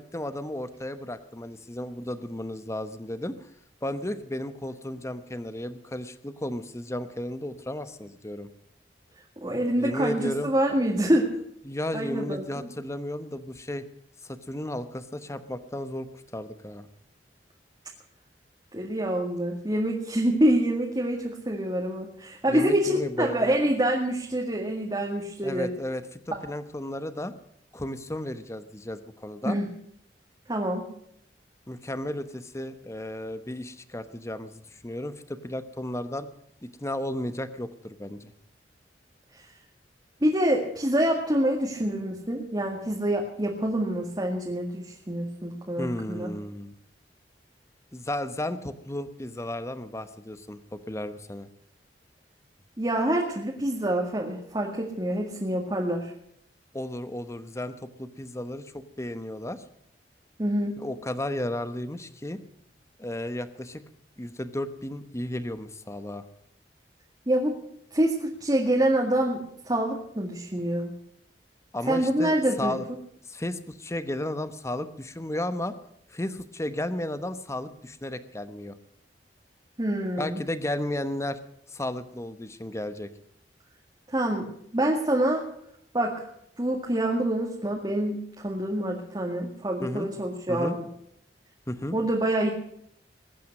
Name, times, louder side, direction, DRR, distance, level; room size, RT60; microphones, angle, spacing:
voice 1, 0.0-3.4 3.8-8.5 9.7-10.5 11.6-13.8 14.2-16.9 22.5-23.7 25.4-27.3 27.7-29.6 31.7-36.3 36.8-38.3 45.8-46.7 47.9-51.5 56.7-59.6 60.8-62.4 63.0-63.8 64.2-66.2 71.7-72.8 73.3-75.7 76.1-78.8 80.2-81.4 81.7-83.1 89.8-90.1 90.5-90.8 91.7-92.0, left 1 dB, 15° left, 11 dB, 1.0 m, -34 dB
voice 2, 9.4-11.3 11.9-12.7 18.7-25.7 26.3-26.4 29.5-29.7 30.5-30.8 39.3-39.4 40.2-46.3 52.8-56.1 60.4-60.8 67.3-67.5 67.9-70.9 71.9-72.7 79.8-80.4 84.1-84.5 84.7-85.4 85.9-86.2 86.6-90.9 91.9-92.5, right 1 dB, 25° right, 0 dB, 2.0 m, -26 dB
20.5 x 9.3 x 6.6 m, 0.72 s
head